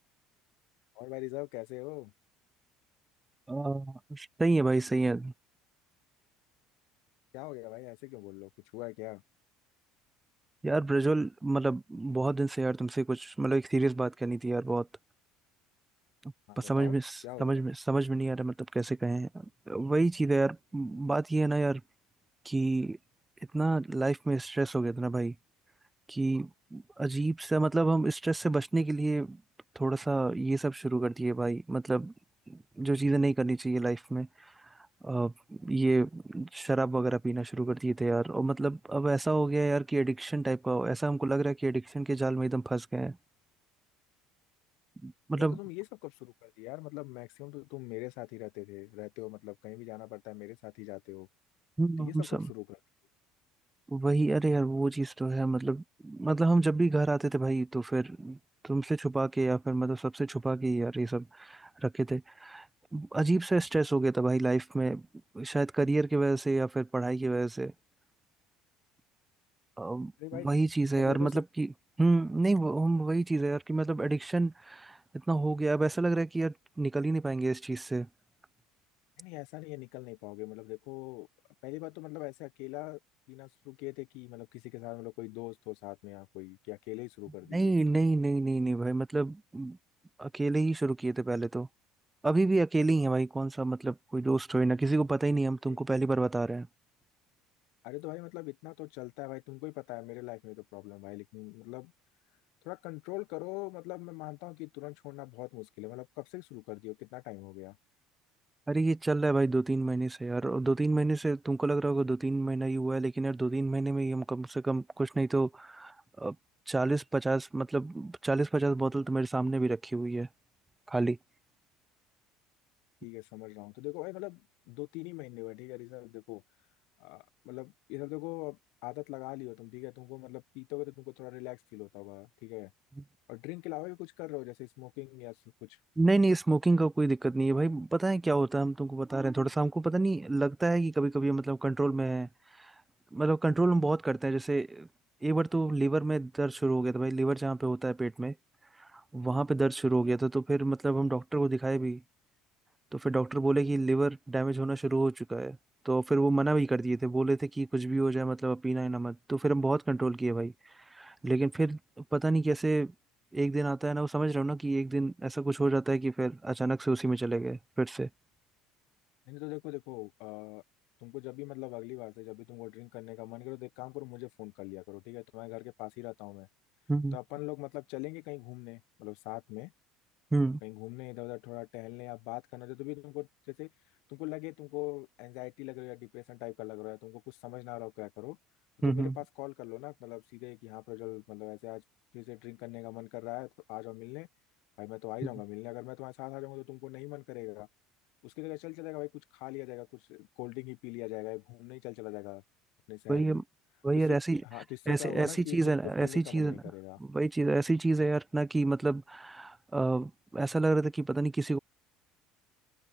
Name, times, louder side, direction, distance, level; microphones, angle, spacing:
voice 1, 0.9-2.1 7.3-9.2 16.5-16.9 17.2-17.6 45.4-51.3 52.0-52.8 70.2-70.5 70.9-71.4 79.2-81.3 81.6-83.0 83.3-87.7 95.7-95.8 97.8-101.9 102.6-107.8 123.0-124.4 124.7-126.4 127.0-132.7 133.3-135.8 169.3-170.6 171.0-176.5 177.1-179.7 180.6-183.7 184.1-188.4 188.8-191.8 192.1-194.3 194.8-197.7 198.2-202.4 202.9-203.4 204.1-204.2 204.4-207.0, left 28 dB, 70° left, 1.7 m, -42 dB
voice 2, 3.5-5.3 10.6-14.9 16.6-21.8 22.5-23.0 23.5-25.3 26.1-29.4 29.8-32.1 32.5-34.3 35.0-43.2 45.0-45.6 51.8-52.5 53.9-58.4 58.6-62.7 62.9-65.0 65.3-67.7 69.8-71.7 72.0-75.0 75.3-78.1 87.5-89.8 90.2-91.7 92.2-96.7 108.7-116.4 116.7-120.3 120.9-121.2 136.0-142.3 143.1-144.9 145.2-148.3 149.1-152.0 152.9-155.6 155.8-160.5 160.9-161.8 162.1-162.9 163.3-168.1 176.9-177.2 180.3-180.6 188.8-189.1 203.1-203.4 203.8-204.4 204.9-206.5 207.0-211.6, right 2 dB, 15° right, 0.7 m, -29 dB
hypercardioid pair, 75°, 0 cm